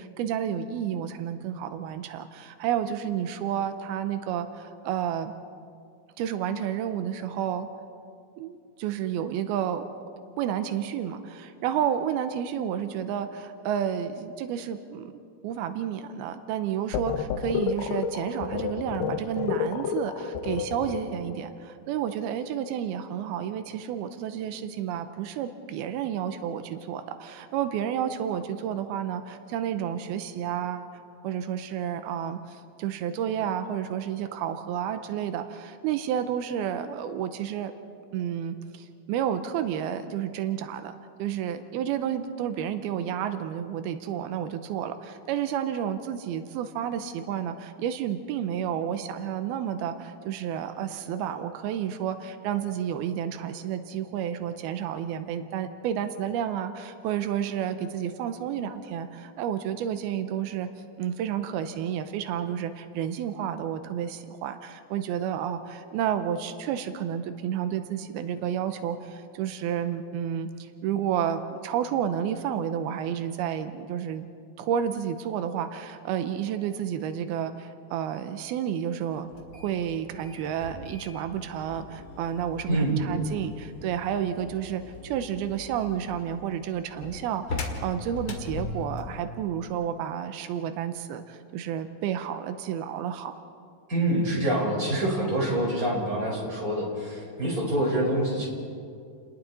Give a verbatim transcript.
更加的有意义，我才能更好的完成。还有就是你说他那个呃，就是完成任务的时候，就是有一个畏难情绪嘛。然后畏难情绪，我是觉得，呃，这个是嗯无法避免的。但你又说可以就是减少它这个量，把这个难字给消减一点。所以我觉得，哎，这个建议也很好，因为其实我做的这些事情吧，不是别人要求我去做的。那么别人要求我去做的话呢，像那种学习啊，或者说是啊、就是作业啊，或者说是一些考核啊之类的，那些都是呃我其实嗯没有特别就是挣扎的，就是因为这些东西都是别人给我压着的嘛，就我得做，那我就做了。但是像这种自己自发的习惯呢，也许并没有我想象的那么的，就是呃死板。我可以说让自己有一点喘息的机会，说减少一点背单背单词的量啊，或者说是给自己放松一两天。哎，我觉得这个建议都是嗯非常可行，也非常就是人性化的，我特别喜欢。我觉得啊，那我是确实可能对平常对自己的这个要求，就是嗯，如果超出我能力范围的，我还一直在就是拖着自己做的话，呃，一是对自己的这个呃心理就是会感觉一直完不成，啊、那我是不是很差劲？对，还有一个就是确实这个效率上面或者这个成效，嗯、最后的结果还不如说我把十五个单词就是背好了、记牢了好。嗯，是这样的。其实很多时候，就像你刚才所说的，你所做的这些东西，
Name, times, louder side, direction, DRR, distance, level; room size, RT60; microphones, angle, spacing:
voice 1, 0.0-5.3 6.2-7.7 8.4-9.9 10.4-15.1 15.4-37.7 38.1-40.9 41.2-60.7 61.0-74.3 74.6-79.3 79.5-93.3, right 9 dB, 90° right, 9 dB, 2.7 m, -31 dB
sound 1, 16.9-21.4, left 7 dB, 90° left, 3.0 m, -30 dB
closing tailgate, 79.3-89.2, left 3 dB, 40° left, 2.3 m, -40 dB
voice 2, 82.7-83.0 93.9-98.5, right 1 dB, 20° right, -3 dB, 5.5 m, -26 dB
30.0 x 21.0 x 4.3 m, 2.4 s
omnidirectional pair, 4.5 m